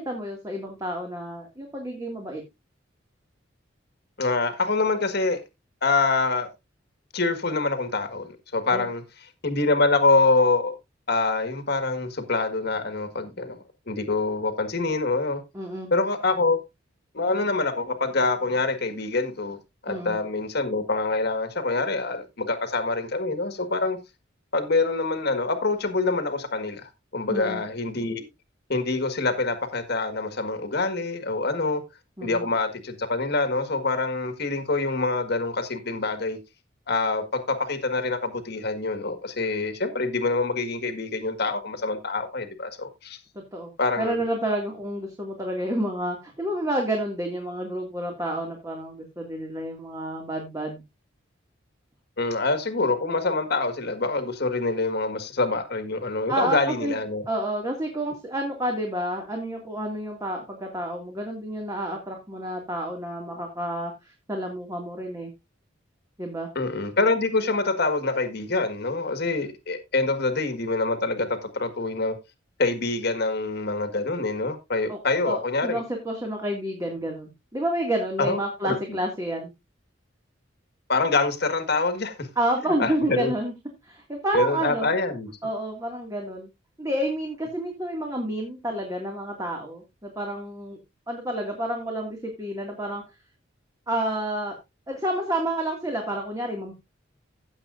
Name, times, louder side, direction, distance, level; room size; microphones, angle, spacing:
voice 1, 0.0-2.4 8.7-8.9 15.5-15.9 19.9-20.2 27.3-27.6 32.2-32.5 43.4-43.7 44.0-50.8 56.3-57.0 57.3-65.3 66.2-66.5 74.9-75.0 75.3-79.5 82.4-83.5 83.8-84.9 85.4-86.5 86.8-90.8 91.1-93.0 93.9-94.6 94.9-96.7, right 1 dB, 20° right, 2.1 m, -29 dB
voice 2, 4.2-5.4 5.8-6.5 7.1-9.0 9.4-10.7 11.1-13.6 13.9-15.4 15.9-16.6 17.1-19.6 19.8-24.0 24.5-28.2 28.7-31.8 32.2-36.4 36.9-43.2 43.8-44.2 52.2-57.2 66.5-72.1 72.6-75.8 78.2-78.7 80.9-82.3 82.8-83.3 84.3-85.3, left 3 dB, 55° left, 1.6 m, -25 dB
16.0 x 7.4 x 2.5 m
head